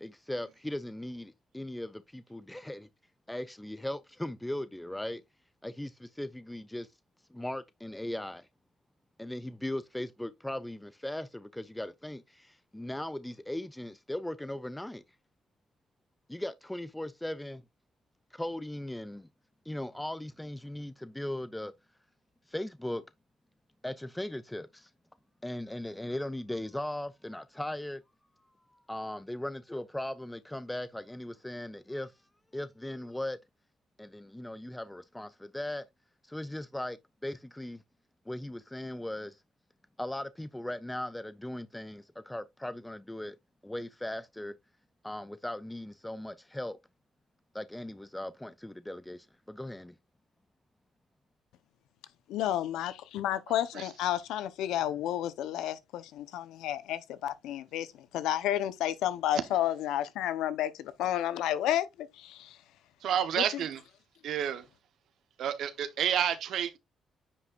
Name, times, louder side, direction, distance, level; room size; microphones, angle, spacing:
voice 1, 0.0-2.9 3.3-5.2 5.6-6.9 7.3-8.5 9.2-15.0 16.3-17.6 18.3-19.3 19.7-21.7 22.5-23.0 23.8-24.9 25.4-28.0 28.9-32.1 32.5-33.4 34.0-35.9 36.3-37.0 37.2-37.8 38.3-39.4 40.0-43.4 43.6-44.6 45.0-46.8 47.5-49.9, left 1 dB, 10° left, 0.4 m, -38 dB
voice 2, 52.3-57.9 58.1-61.9 62.2-62.6, left 12 dB, 90° left, 0.8 m, -31 dB
voice 3, 63.0-63.8 64.2-64.6 65.4-66.8, right 9 dB, 75° right, 0.9 m, -30 dB
9.7 x 5.4 x 2.4 m
cardioid pair, 90°, 0 cm